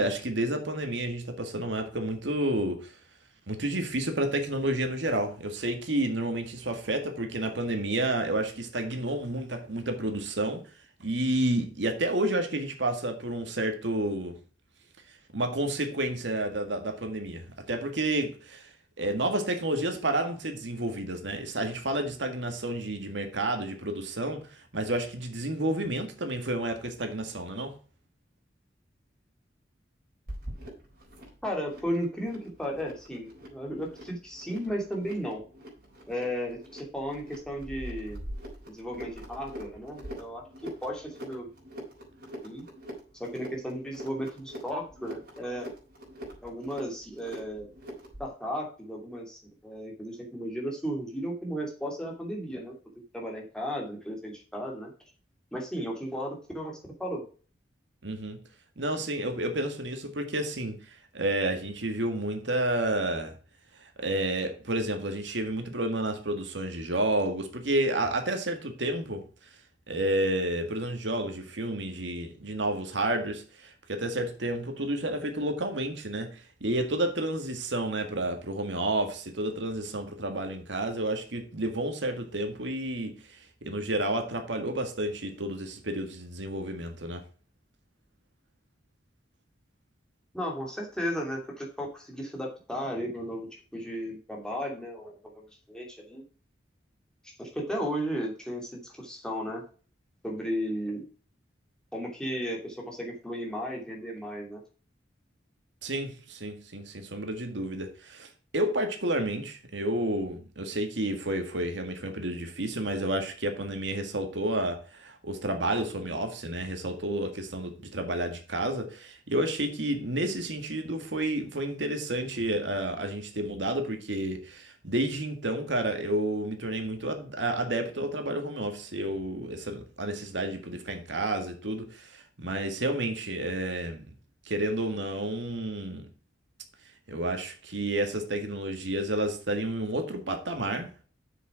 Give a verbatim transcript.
Acho que desde a pandemia a gente está passando uma época muito, muito difícil para a tecnologia no geral. Eu sei que normalmente isso afeta, porque na pandemia eu acho que estagnou muita, muita produção e, e até hoje eu acho que a gente passa por um certo, uma consequência da, da, da pandemia. Até porque é, novas tecnologias pararam de ser desenvolvidas, né? A gente fala de estagnação de, de mercado, de produção, mas eu acho que de desenvolvimento também foi uma época de estagnação, não é não? Cara, por incrível que pareça, sim, eu eu acredito que sim, mas também não. É, você falando em questão de desenvolvimento de hardware, né? Eu acho que pode ter sido sim, só que na questão de desenvolvimento de software, é, algumas é, startups, algumas é, empresas de tecnologia elas surgiram como resposta à pandemia, né? Por ter que trabalhar em casa, empresa de casa, né? Mas sim, eu concordo com o que você falou. Uhum. Não, sim, eu, eu penso nisso porque assim, é, a gente viu muita. É, por exemplo, a gente teve muito problema nas produções de jogos, porque a- até certo tempo, é, produção de jogos, de filme, de, de novos hardwares, porque até certo tempo tudo isso era feito localmente, né? E aí é toda a transição, né, para o home office, toda a transição para o trabalho em casa, eu acho que levou um certo tempo e, e no geral atrapalhou bastante todos esses períodos de desenvolvimento, né? Não, com certeza, né? Para o pessoal conseguir se adaptar aí no novo tipo de trabalho, né? O novo ambiente ali. Acho que até hoje tem essa discussão, né? Sobre como que a pessoa consegue fluir mais, render mais, né? Sim, sim, sim, sem sombra de dúvida. Eu particularmente, eu, eu sei que foi, foi realmente foi um período difícil, mas eu acho que a pandemia ressaltou a, os trabalhos home office, né? Ressaltou a questão do- de trabalhar de casa. E eu achei que nesse sentido foi, foi interessante a, a gente ter mudado, porque desde então, cara, eu me tornei muito a- a- adepto ao trabalho home office. Eu, essa, a necessidade de poder ficar em casa e tudo. Mas realmente, é, querendo ou não. Eu acho que essas tecnologias elas estariam em um outro patamar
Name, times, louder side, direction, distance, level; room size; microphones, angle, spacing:
voice 1, 0.0-2.9 3.5-10.6 11.0-14.4 15.3-18.7 19.0-24.4 24.7-27.7 58.0-58.4 58.8-60.8 61.1-63.3 64.0-69.2 69.9-83.2 83.6-87.2 105.8-108.3 108.5-134.0 134.5-136.1 137.1-140.9, right 1 dB, 80° right, 1.8 m, -30 dB
sound 1, 30.3-48.3, equal, 55° right, 4.2 m, -44 dB
voice 2, 31.4-35.4 36.1-38.2 38.6-40.4 40.8-41.5 42.4-42.6 43.3-45.7 46.4-47.7 48.2-52.7 53.1-54.9 55.5-57.2 90.3-95.1 95.7-96.2 97.4-99.6 100.2-101.0 101.9-104.6, equal, 5° left, 2.7 m, -34 dB
7.6 x 6.9 x 4.8 m
head